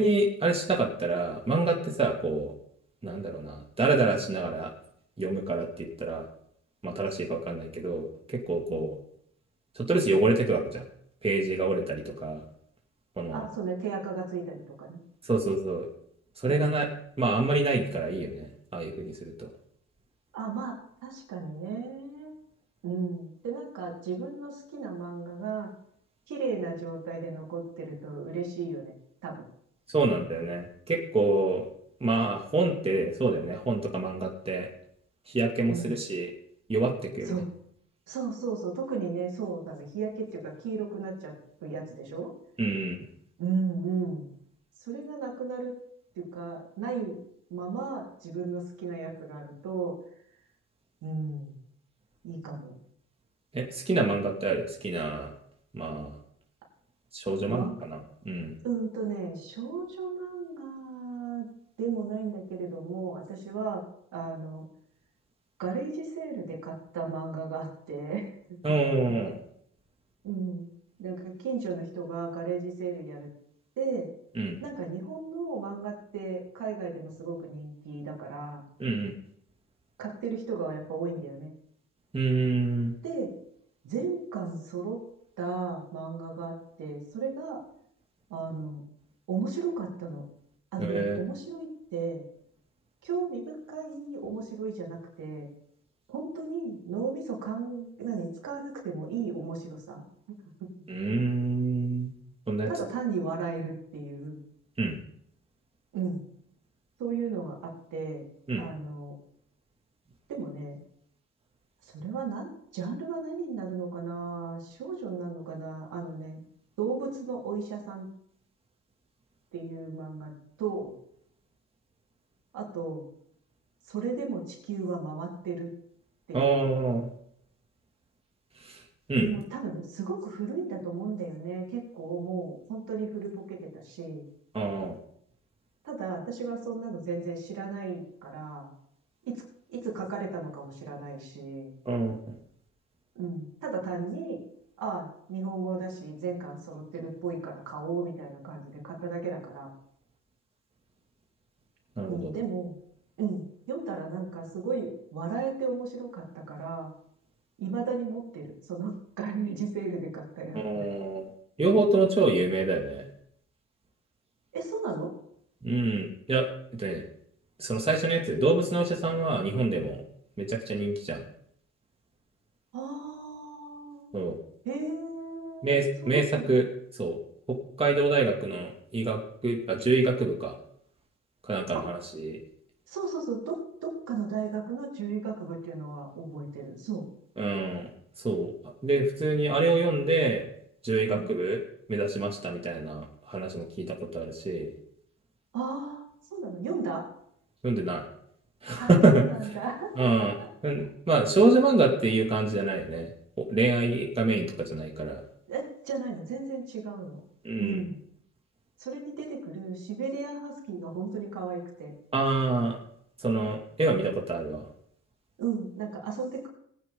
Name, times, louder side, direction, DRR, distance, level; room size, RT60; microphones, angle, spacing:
voice 1, 0.0-2.5 3.0-4.7 5.2-6.2 6.8-8.1 8.5-8.9 9.7-10.8 11.2-12.4 13.2-13.4 15.2-15.9 16.4-16.9 17.2-19.5 29.9-31.7 32.0-34.7 35.3-36.3 36.7-37.4 42.6-42.9 53.5-55.3 55.7-56.1 57.1-58.5 68.6-69.4 74.4-74.6 78.8-79.1 82.1-82.9 90.8-91.2 100.9-102.1 102.5-102.7 104.8-105.0 108.5-108.6 126.3-127.1 128.6-128.8 129.1-129.3 134.5-135.0 141.9-142.2 152.0-152.3 160.5-161.3 161.6-163.1 165.6-166.5 166.8-167.0 167.6-170.0 170.4-171.2 174.1-174.4 175.6-176.6 177.0-177.2 177.8-180.5 181.5-182.4 187.4-187.9 188.2-188.5 188.8-190.5 190.8-191.6 191.9-194.7 197.6-198.0 198.6-199.2 200.0-200.3 200.6-203.1 203.4-205.2 207.4-207.8 212.1-212.8 213.2-214.6, right 3 dB, 20° right, 0 dB, 2.5 m, -27 dB
voice 2, 13.3-15.0 16.5-16.6 20.3-22.3 22.8-25.7 26.3-29.0 29.2-29.4 35.7-36.0 37.3-37.5 38.1-42.3 43.4-44.3 44.8-45.7 46.2-47.2 47.5-50.0 51.0-51.5 52.2-52.7 57.5-57.7 58.6-61.5 61.8-63.8 64.1-64.7 65.6-68.6 70.2-70.7 71.0-73.3 73.8-74.1 74.6-78.6 80.0-81.5 83.0-83.3 83.8-85.0 85.4-87.6 88.3-88.8 89.3-90.2 90.7-92.3 93.0-95.5 96.1-100.0 100.6-100.7 102.7-104.4 105.9-106.2 107.0-108.3 108.6-109.1 110.3-110.8 111.8-116.4 116.8-118.1 119.5-120.3 120.6-120.9 122.5-123.0 123.9-125.7 126.3-126.7 129.2-134.3 135.8-138.7 139.3-139.4 139.7-141.7 143.2-144.4 144.8-149.7 152.1-152.8 153.2-156.9 157.6-160.9 164.5-165.1 172.7-174.2 174.6-175.8 176.1-176.6 181.7-181.9 182.9-187.1 191.1-191.2 195.5-196.0 196.3-197.0 198.8-200.5 205.5-207.2 207.6-208.0 208.8-211.9 215.4-216.5, right 5 dB, 80° right, -2 dB, 4.1 m, -35 dB
19.5 x 9.3 x 3.9 m, 0.69 s
cardioid pair, 90°, 30 cm